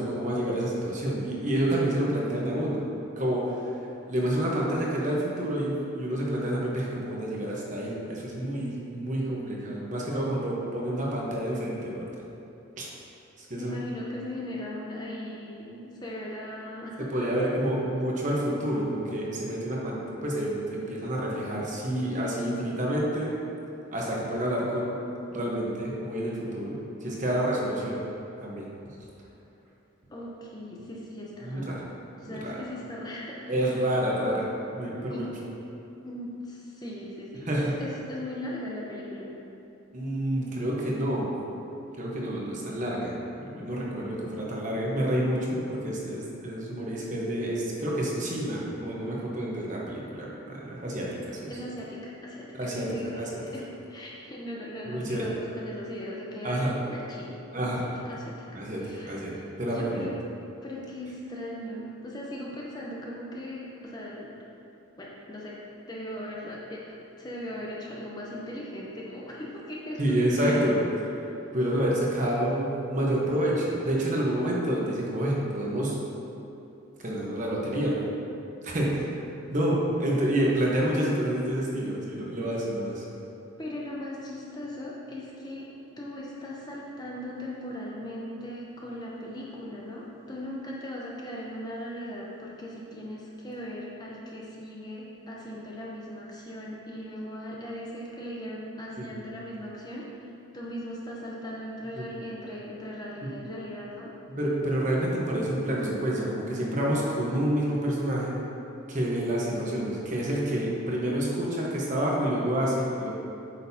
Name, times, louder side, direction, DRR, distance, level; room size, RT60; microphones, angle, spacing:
voice 1, 0.0-2.8 3.2-3.7 4.1-12.0 12.8-12.9 13.4-13.8 17.1-23.3 23.9-24.9 25.3-28.0 28.4-28.7 31.4-31.8 32.2-32.6 33.5-34.4 34.7-35.3 37.5-37.7 39.9-41.3 41.9-51.5 52.6-52.9 53.2-53.4 54.9-55.3 56.4-56.7 57.5-58.2 58.5-58.8 59.1-59.3 59.6-60.1 70.0-70.8 71.0-76.0 77.0-78.0 78.6-79.1 79.5-83.0 99.0-99.1 102.0-102.1 103.2-103.3 104.3-108.4 108.9-113.1, right 1 dB, 35° right, -4 dB, 1.1 m, -28 dB
voice 2, 13.6-17.5 30.1-31.8 32.2-34.1 35.1-35.3 36.0-39.3 51.1-51.2 51.5-57.4 57.6-57.7 58.0-58.4 58.8-59.4 59.7-60.1 60.6-64.4 65.0-65.6 65.9-70.6 83.6-85.7 86.0-100.3 100.5-104.1, left 1 dB, 20° left, -4 dB, 0.7 m, -39 dB
8.3 x 6.3 x 2.8 m, 2.7 s
head